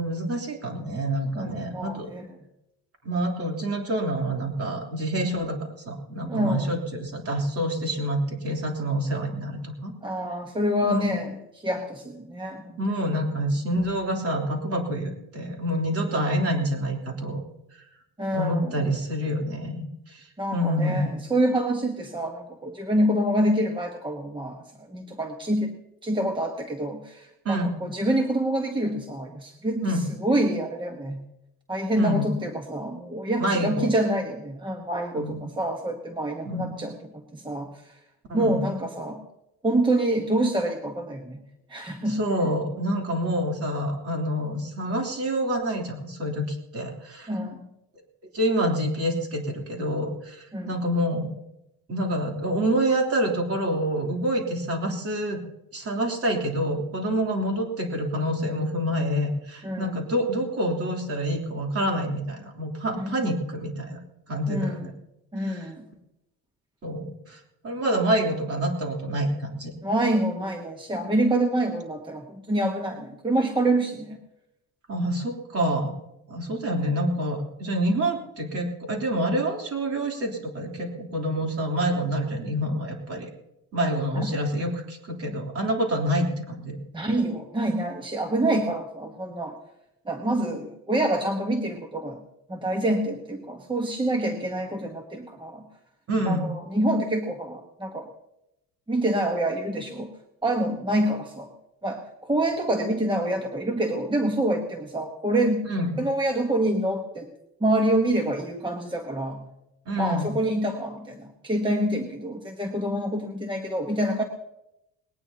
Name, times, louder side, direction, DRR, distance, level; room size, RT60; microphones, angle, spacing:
voice 1, 0.0-2.1 3.0-5.6 5.8-9.9 10.8-11.1 12.8-17.4 18.3-21.1 27.4-27.7 29.8-30.0 31.9-32.3 33.4-33.9 35.1-35.4 36.4-36.8 38.3-38.7 42.0-47.3 48.3-51.3 51.9-55.4 55.7-64.0 64.3-64.9 65.4-65.7 66.8-69.7 74.9-75.9 76.3-83.3 83.7-86.8 96.1-96.5 105.6-105.9 109.8-110.3, equal, 40° right, 1 dB, 3.3 m, -27 dB
voice 2, 1.3-2.3 6.3-6.7 10.0-11.3 11.6-12.8 18.2-18.9 20.4-24.6 24.9-25.7 26.0-29.8 30.2-31.2 31.7-37.0 37.3-37.9 38.3-39.2 39.6-41.4 41.7-42.2 47.3-47.6 50.5-50.7 59.6-60.0 63.0-63.1 64.5-64.9 65.3-65.8 69.8-74.2 84.2-84.3 86.9-89.6 90.1-92.2 92.5-95.6 96.3-98.1 98.9-100.1 100.4-101.5 101.8-105.7 106.0-107.3 107.6-109.4 110.0-114.2, right 1 dB, 15° right, 4 dB, 1.1 m, -26 dB
20.0 x 18.5 x 2.9 m, 0.89 s
cardioid pair, 145°, 36 cm